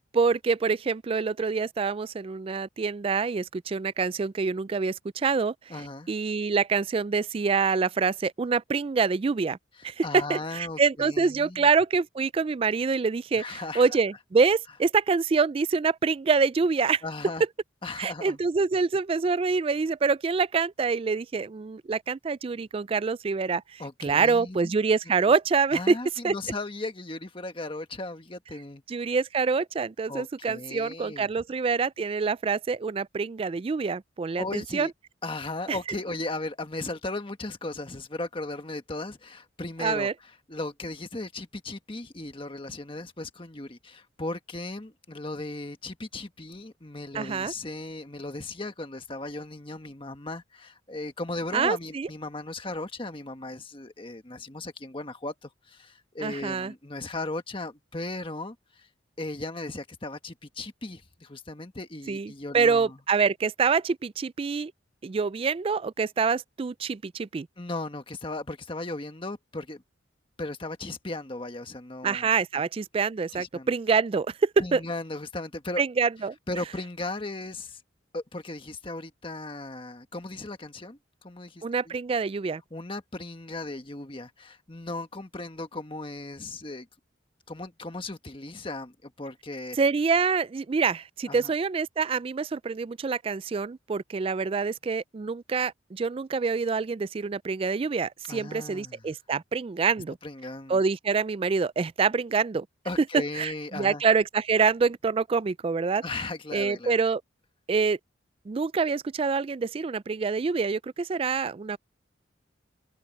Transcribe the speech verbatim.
Porque, por ejemplo, el otro día estábamos en una tienda y escuché una canción que yo nunca había escuchado, Ajá. y la canción decía la frase: "Una pringa de lluvia". Ah, Entonces, yo okey. claro que fui con mi marido y le dije: "Oye, ¿ves? Esta canción dice una pringa de lluvia". Ajá. Entonces, él se empezó a reír, me dice: "¿Pero quién la canta?". Y le dije: "Mm, la canta Yuri con Carlos Rivera". "Claro, pues Okey. Yuri es jarocha", me Ah, sí, dice. no sabía que Yuri fuera jarocha, fíjate. Yuri es jarocha, entonces su canción con Okey. Carlos Rivera tiene la frase: "Una pringa de lluvia, ponle atención". Oye ajá, okey. Oye, a ver, me saltaron muchas cosas, espero acordarme de todas. A Primero, ver. lo que dijiste de Chipi Chipi y lo relacioné después con Yuri, porque lo de Chipi Chipi me lo Ajá. dice me lo decía cuando estaba yo niño mi mamá, eh, como de Ah, broma, mi ¿sí? mi mamá no es jarocha, mi mamá es, eh, nacimos aquí en Guanajuato, Ajá. em, no es jarocha, pero ella me decía que estaba Chipi Chipi, justamente, y Sí, y yo pero, lo a ver, ¿que estaba Chipi Chipi lloviendo o que estabas tú Chipi Chipi? No, no, que estaba porque estaba lloviendo, porque pero estaba chispeando, vaya, o sea, no Ajá, estaba chispeando, exacto, chispeando, pringando. pringando, justamente, pero Pringando. pero pringar es, eh, porque dijiste ahorita, ¿cómo dice la canción? ¿Cómo dijiste Una que? pringa de lluvia. Una pringa de lluvia. No comprendo cómo es, eh, cómo cómo se utiliza, porque Sería y mira, si te Ajá. soy honesta, a mí me sorprendió mucho la canción, porque la verdad es que nunca yo nunca había oído a alguien decir una pringa de lluvia, siempre se dice: Ah. "Está Está pringando", o pringando. dijera mi marido: "Está pringando". Okey, Ya, ajá. claro, exagerando en tono cómico, ¿verdad? Claro, Eh, claro. pero, eh, nunca había escuchado a alguien decir una pringa de lluvia, yo creo que será una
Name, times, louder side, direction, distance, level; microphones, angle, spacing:
voice 1, 0.1-5.5 6.1-9.6 9.8-17.0 18.0-26.0 26.2-26.3 28.9-34.9 35.7-35.8 39.8-40.1 47.1-47.5 51.5-52.1 56.2-56.7 62.1-64.7 65.0-67.5 72.0-74.8 75.8-76.4 81.6-82.6 89.8-100.2 100.7-102.7 103.1-106.0 106.5-107.2 107.7-108.0 108.5-111.8, right 5 dB, 30° right, 0.3 m, -26 dB
voice 2, 5.7-6.1 10.0-11.7 13.4-13.8 17.0-17.4 17.8-18.4 23.8-24.6 25.7-28.8 30.1-31.3 34.4-34.9 35.2-40.1 40.5-58.9 59.2-63.0 67.6-69.8 70.4-72.3 73.3-73.7 74.6-75.8 76.5-77.8 78.1-81.9 82.7-86.9 87.5-89.8 91.3-91.5 98.3-99.0 100.2-100.8 102.8-104.0 106.0-107.0, left 2 dB, 25° left, 1.5 m, -36 dB
head